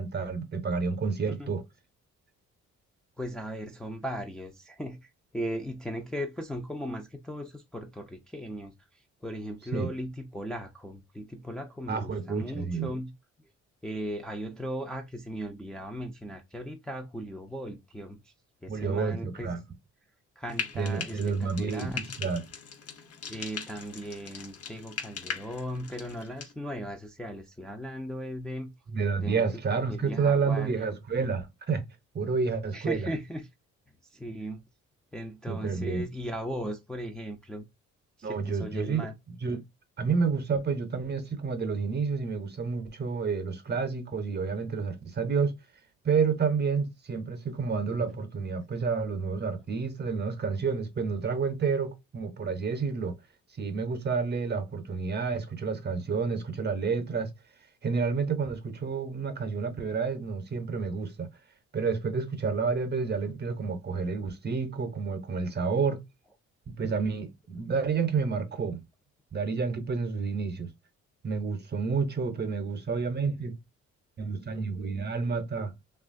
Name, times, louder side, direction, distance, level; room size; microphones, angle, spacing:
voice 1, 0.0-1.6 9.7-9.9 11.9-12.9 18.7-19.6 20.7-22.4 28.9-31.8 32.1-33.1 35.5-36.0 38.2-39.6 40.0-45.5 46.0-53.2 53.6-57.3 57.8-61.3 61.7-66.0 66.7-68.8 69.3-70.7 71.2-73.6 74.2-75.7, right 5 dB, 35° right, 0.7 m, -29 dB
voice 2, 1.2-1.5 3.2-13.1 13.8-18.3 18.6-19.5 20.4-21.9 23.3-28.7 29.2-30.9 32.7-33.5 34.1-34.6 35.1-37.6 38.2-39.1, equal, 5° left, 0.5 m, -37 dB
Frying (food), 20.5-26.5, left 6 dB, 50° left, 0.8 m, -40 dB
2.9 x 2.4 x 2.5 m
cardioid pair, 90°, 30 cm